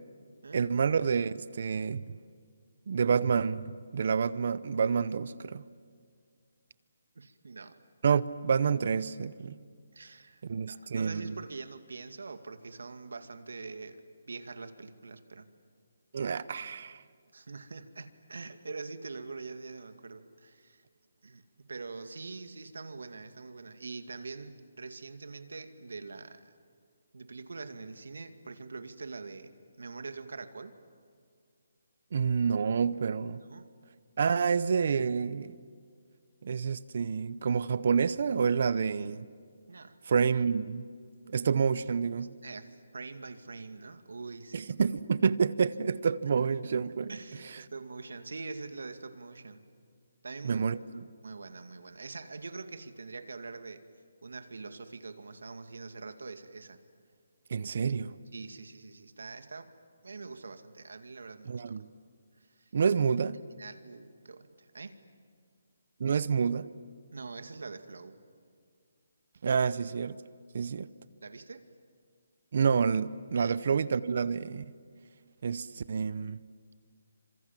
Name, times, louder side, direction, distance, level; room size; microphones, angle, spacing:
voice 1, 0.5-2.1 2.9-5.6 8.0-9.6 10.4-11.4 16.1-17.0 32.1-33.4 34.2-35.6 36.4-39.3 40.1-40.9 41.2-42.4 44.5-47.2 47.5-47.6 50.4-51.0 57.5-58.2 61.5-61.9 62.7-63.4 66.0-66.7 69.4-70.2 70.5-70.9 72.5-74.6 75.4-76.4, right 6 dB, 40° right, 0.7 m, -28 dB
voice 2, 7.2-7.8 9.9-15.5 17.3-20.8 21.2-26.5 27.1-29.5 29.8-30.7 33.4-33.7 39.7-40.0 42.4-44.7 46.4-46.5 47.1-49.7 50.2-50.7 51.2-53.8 54.2-56.8 58.3-59.7 60.0-61.7 62.4-62.7 63.3-65.0 67.1-68.2 71.2-71.7 73.4-73.6, right 4 dB, 80° right, 2.3 m, -44 dB
29.5 x 26.0 x 7.6 m
hypercardioid pair, 180°, 0 cm